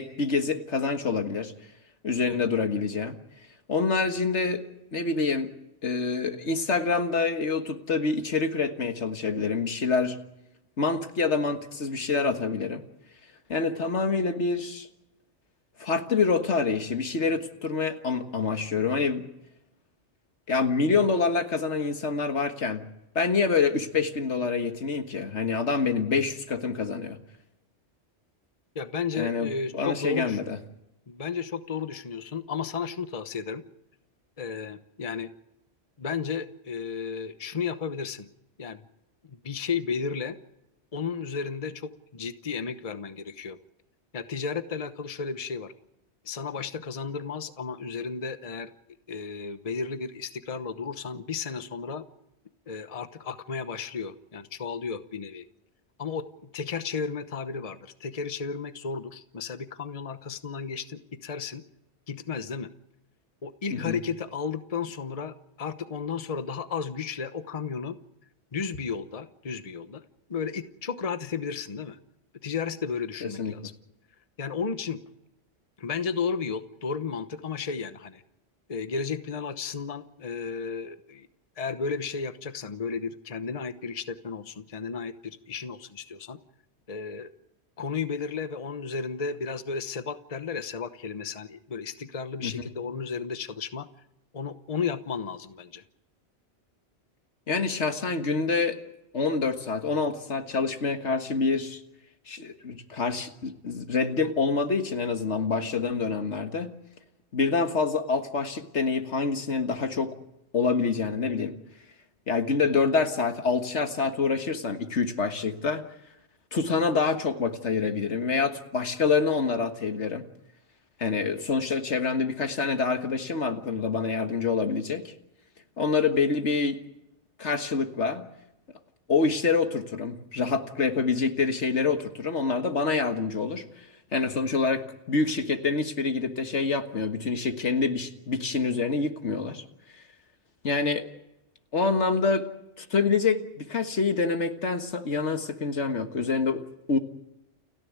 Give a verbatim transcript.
bir gezi kazanç olabilir. Üzerinde durabileceğim. Onun haricinde ne bileyim Instagram'da, YouTube'da bir içerik üretmeye çalışabilirim. Bir şeyler mantıklı ya da mantıksız bir şeyler atabilirim. Yani tamamıyla bir farklı bir rota arayışı, bir şeyleri tutturmaya am- amaçlıyorum. Hani ya milyon dolarlar kazanan insanlar varken ben niye böyle üç beş bin dolara yetineyim ki? Hani adam benim beş yüz katım kazanıyor. Ya bence Yani e, bana çok şey doğru düş- gelmedi. bence çok doğru düşünüyorsun ama sana şunu tavsiye ederim. Ee, yani bence e, şunu yapabilirsin. Yani bir şey belirle, onun üzerinde çok ciddi emek vermen gerekiyor. Ya ticaretle alakalı şöyle bir şey var. Sana başta kazandırmaz ama üzerinde eğer e, belirli bir istikrarla durursan bir sene sonra e, artık akmaya başlıyor. Yani çoğalıyor bir nevi. Ama o teker çevirme tabiri vardır. Tekeri çevirmek zordur. Mesela bir kamyon arkasından geçtin, itersin, gitmez değil mi? O Hı ilk hı. hareketi aldıktan sonra artık ondan sonra daha az güçle o kamyonu düz bir yolda, düz bir yolda böyle it- çok rahat itebilirsin değil mi? Ticareti de böyle düşünmek Kesinlikle. lazım. Yani onun için bence doğru bir yol, doğru bir mantık ama şey yani hani e, gelecek planı açısından e, eğer böyle bir şey yapacaksan, böyle bir kendine ait bir işletmen olsun, kendine ait bir işin olsun istiyorsan e, konuyu belirle ve onun üzerinde biraz böyle sebat derler ya, sebat kelimesi hani böyle istikrarlı bir Hı hı. şekilde onun üzerinde çalışma, onu onu yapman lazım bence. Yani şahsen günde on dört saat, on altı saat çalışmaya karşı bir ş- karşı reddim olmadığı için en azından başladığım dönemlerde birden fazla alt başlık deneyip hangisinin daha çok olabileceğini ne bileyim. Yani günde dörder saat, altışar saat uğraşırsam iki üç başlıkta tutana daha çok vakit ayırabilirim veya başkalarını onlara atayabilirim. Yani sonuçta çevremde birkaç tane de arkadaşım var bu konuda bana yardımcı olabilecek. Onları belli bir karşılıkla o işlere oturturum. Rahatlıkla yapabilecekleri şeylere oturturum. Onlar da bana yardımcı olur. Yani sonuç olarak büyük şirketlerin hiçbiri gidip de şey yapmıyor. Bütün işi kendi bir, bir kişinin üzerine yıkmıyorlar. Yani o anlamda tutabilecek birkaç şeyi denemekten yana sakıncam yok. Üzerinde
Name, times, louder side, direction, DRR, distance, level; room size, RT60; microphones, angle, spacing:
voice 1, 0.0-1.5 2.0-3.2 3.7-4.6 4.9-5.5 5.8-10.2 10.8-12.8 13.5-14.9 15.8-19.3 20.5-22.8 23.2-27.2 29.2-30.6 63.7-64.0 73.2-73.5 92.4-92.5 97.5-98.8 99.1-101.8 102.3-106.7 107.3-110.2 110.5-111.6 112.3-115.9 116.5-120.2 121.0-125.1 125.8-126.8 127.4-128.3 129.1-139.6 140.6-141.1 141.7-142.5 142.8-147.0, left 4 dB, 80° left, 8 dB, 1.9 m, -26 dB
voice 2, 28.7-30.4 31.1-33.6 34.4-35.3 36.0-38.3 38.6-38.8 39.3-40.4 40.9-43.6 44.1-45.7 46.2-48.7 49.1-52.0 52.7-55.5 56.0-61.6 62.1-62.7 63.4-68.0 68.5-70.0 70.3-72.0 72.4-73.7 74.4-75.0 75.8-78.2 78.7-81.3 81.6-86.4 86.9-87.3 87.8-93.9 94.3-95.8, left 5 dB, 35° left, 11 dB, 1.0 m, -33 dB
29.5 x 11.0 x 9.4 m, 0.90 s
omnidirectional pair, 1.2 m